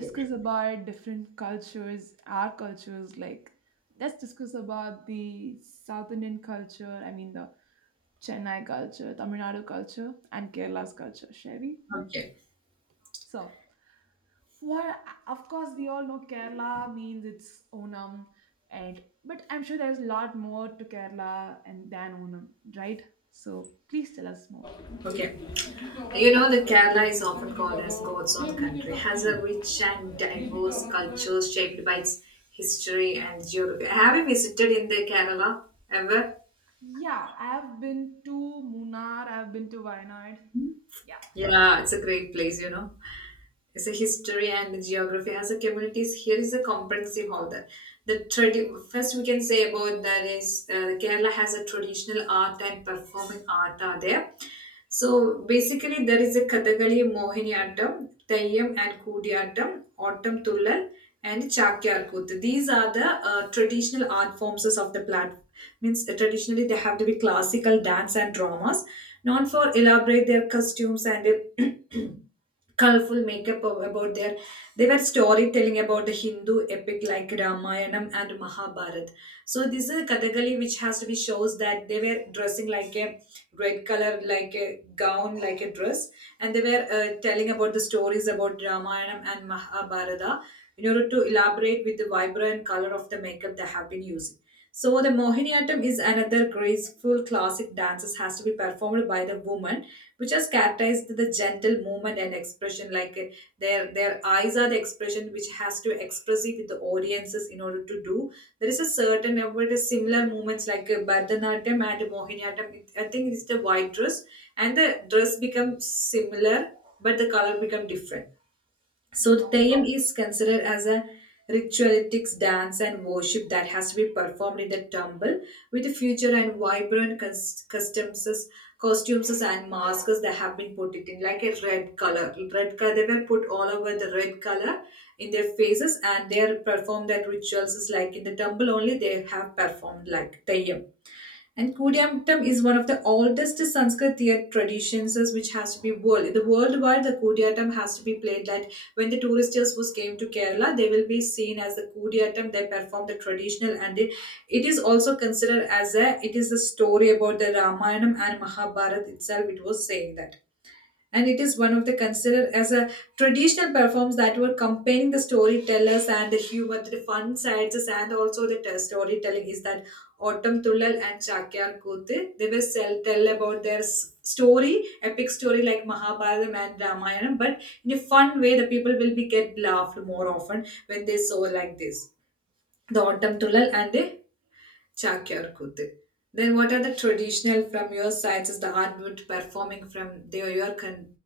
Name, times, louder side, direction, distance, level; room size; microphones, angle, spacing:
voice 1, 0.0-3.5 4.0-7.5 8.2-11.8 13.3-13.6 14.6-18.3 18.7-23.1 23.3-24.7 36.8-40.5 41.1-41.3 119.4-119.6, right 6 dB, 70° right, 0.3 m, -35 dB
voice 2, 11.9-12.3 25.0-32.1 32.5-35.6 35.9-36.4 40.5-40.7 41.3-43.3 43.7-60.9 61.2-72.2 72.8-94.3 94.8-116.7 117.0-118.2 119.1-121.2 121.5-140.8 141.0-160.3 160.6-160.8 161.1-182.0 182.9-184.1 184.6-184.7 185.0-185.9 186.3-191.1, right 1 dB, 25° right, 1.3 m, -25 dB
sound 1, 24.6-31.3, left 2 dB, 20° left, 0.4 m, -37 dB
6.7 x 2.2 x 2.4 m
head